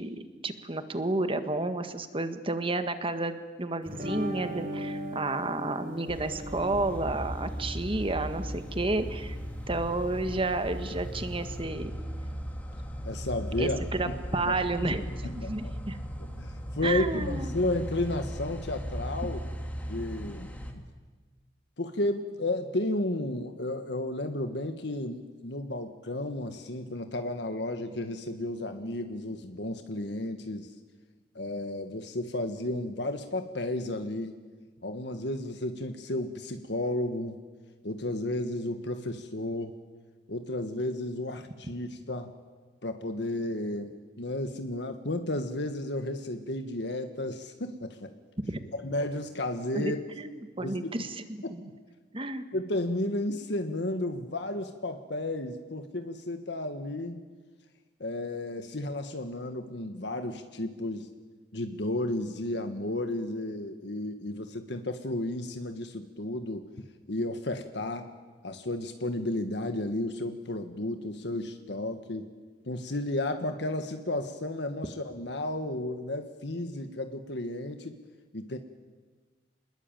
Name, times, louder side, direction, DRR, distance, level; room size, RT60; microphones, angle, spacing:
voice 1, 0.0-9.4 9.7-11.9 13.6-15.1 15.3-16.0 16.8-17.5 48.5-48.6 49.7-51.2 51.5-51.7 52.1-52.5, right 2 dB, 30° right, 9 dB, 1.6 m, -31 dB
sound 1, 3.8-11.6, equal, 50° right, 4.3 m, -40 dB
sound 2, 6.1-20.7, equal, 10° left, 2.5 m, -37 dB
voice 2, 13.0-13.8 14.4-14.5 14.8-14.9 15.2-15.7 16.2-19.4 19.9-20.5 21.8-30.7 31.3-34.3 34.8-37.4 37.8-39.7 40.3-42.3 42.8-48.1 48.8-50.0 50.6-51.1 51.4-51.5 52.5-57.2 58.0-61.1 61.5-68.1 68.4-72.3 72.7-78.0 78.3-78.6, left 1 dB, 65° left, 7 dB, 1.5 m, -33 dB
27.0 x 20.5 x 9.0 m, 1.4 s
head